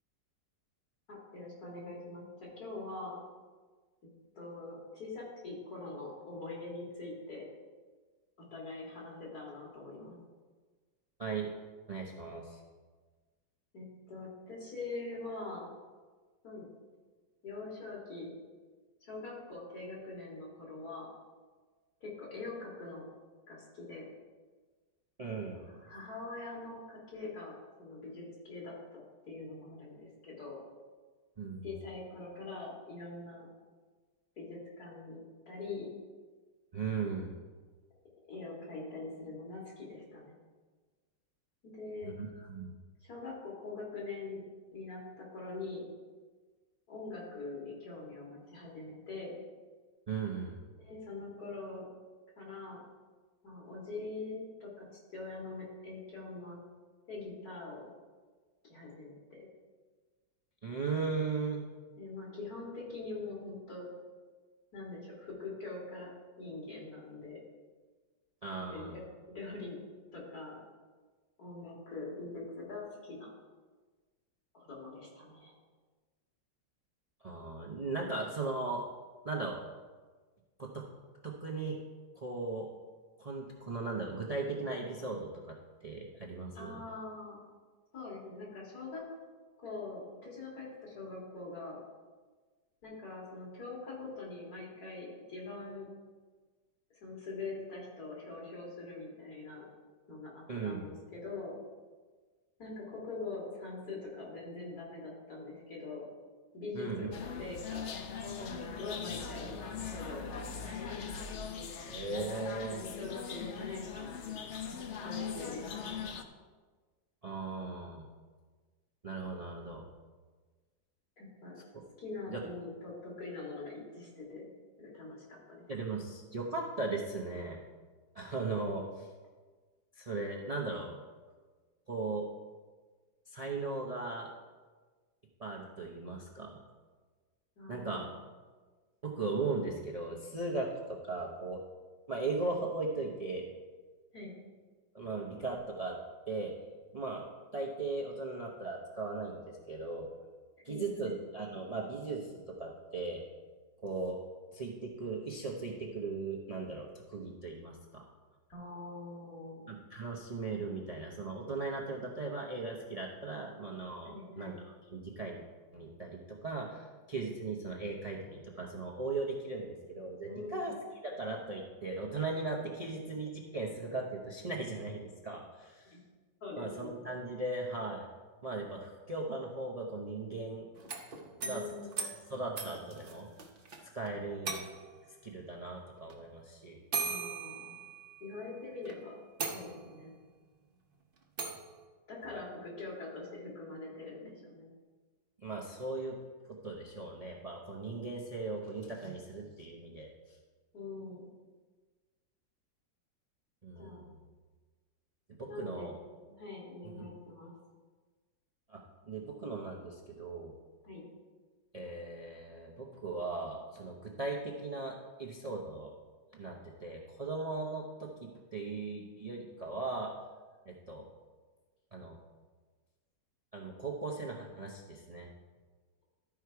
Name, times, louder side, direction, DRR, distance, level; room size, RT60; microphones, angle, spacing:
voice 1, 1.1-3.2 4.3-7.4 8.4-10.2 13.7-15.7 16.4-16.7 17.4-18.3 19.1-21.1 22.0-23.1 23.5-24.0 25.5-29.0 29.3-30.6 31.6-33.5 34.4-35.9 38.3-40.4 41.6-42.1 43.0-44.4 44.7-45.8 46.9-49.3 50.8-51.9 52.4-52.8 53.4-56.6 57.1-57.9 58.6-59.5 62.0-63.9 64.7-66.1 66.4-67.4 68.7-69.0 69.3-69.8 70.1-70.6 71.4-73.3 74.5-75.5 86.5-87.4 87.9-89.0 89.6-91.8 92.8-95.9 97.0-99.7 100.1-101.5 102.6-106.1 106.5-107.8 108.4-111.1 112.7-114.1 115.0-115.8 121.2-121.6 122.0-124.4 124.8-125.6 137.6-138.2 144.1-144.4 150.6-151.2 158.5-159.7 164.0-164.6 170.3-170.7 175.9-176.0 176.4-176.9 181.4-182.0 187.0-187.8 188.2-189.1 189.5-190.1 192.1-194.7 200.7-201.3 203.8-204.0 205.5-205.9 206.3-207.5 210.8-211.0, left 3 dB, 50° left, -4 dB, 2.8 m, -43 dB
voice 2, 11.2-11.5 11.9-12.6 25.2-25.6 31.4-31.6 36.7-37.3 42.0-42.7 50.1-50.6 60.6-61.6 68.4-68.9 77.2-78.8 79.2-79.7 80.6-80.9 81.2-81.8 82.2-82.7 83.2-85.6 85.8-86.8 100.5-100.9 106.7-107.1 111.9-112.8 117.2-118.1 119.0-119.9 122.3-122.4 125.7-127.6 128.1-129.1 130.0-130.9 131.9-132.3 133.3-134.3 135.4-136.6 137.7-138.1 139.0-141.6 142.1-143.5 144.9-146.0 146.3-146.5 146.9-147.2 147.5-150.1 150.6-153.3 153.8-154.2 154.5-158.1 159.7-165.4 165.7-170.7 171.0-176.0 176.5-178.1 178.4-180.7 181.4-181.6 182.3-183.3 183.9-184.6 185.2-186.8 192.3-192.4 195.4-196.2 196.5-200.1 203.6-204.1 205.3-206.0 206.8-207.1 208.7-210.5 211.7-215.9 216.3-220.1 220.7-221.1 221.9-222.2 223.5-225.3, right 3 dB, 75° right, -1 dB, 0.3 m, -38 dB
sound 1, 107.1-116.2, left 6 dB, 75° left, 0.6 m, -41 dB
sound 2, 180.8-183.8 184.1-184.2 184.4-185.0 186.1-186.2 186.9-188.3 188.8-188.9 189.4-190.1 191.4-191.7, right 5 dB, 45° right, 0.7 m, -39 dB
13.0 x 4.7 x 4.7 m, 1.4 s
omnidirectional pair, 2.0 m